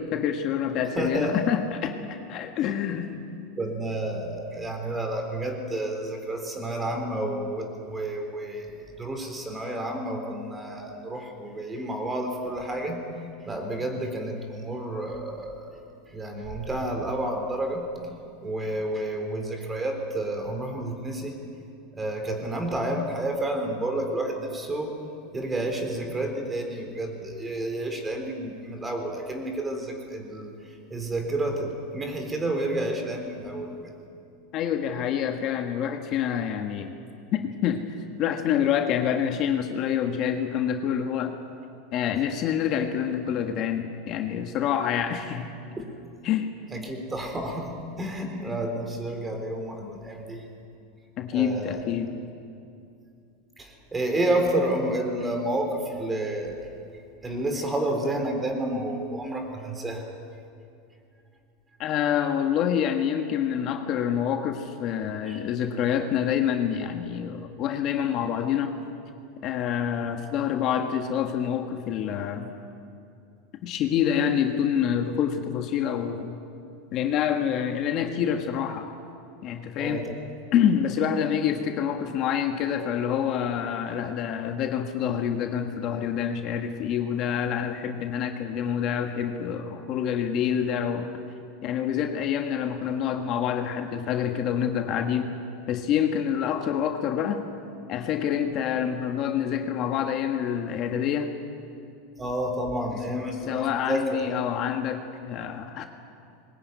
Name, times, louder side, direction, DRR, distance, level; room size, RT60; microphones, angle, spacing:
voice 1, 0.0-2.0 2.3-3.3 34.5-37.0 37.3-41.4 41.9-45.5 46.2-46.5 51.2-52.1 61.8-68.8 69.4-72.5 73.6-76.3 76.9-78.9 79.4-80.1 80.5-91.1 91.6-95.3 95.7-97.5 97.9-101.3 103.5-105.9, left 8 dB, 45° left, 5 dB, 1.5 m, -27 dB
voice 2, 1.0-1.5 3.6-13.0 13.4-15.7 16.1-17.9 18.4-21.4 21.9-25.0 25.3-33.9 46.7-50.4 51.3-51.8 53.6-56.6 57.2-60.1 65.3-65.4 79.8-80.2 102.2-104.2, right 1 dB, 15° right, 4 dB, 3.9 m, -30 dB
21.5 x 20.0 x 9.5 m, 2.5 s
supercardioid pair, 140°, 0 cm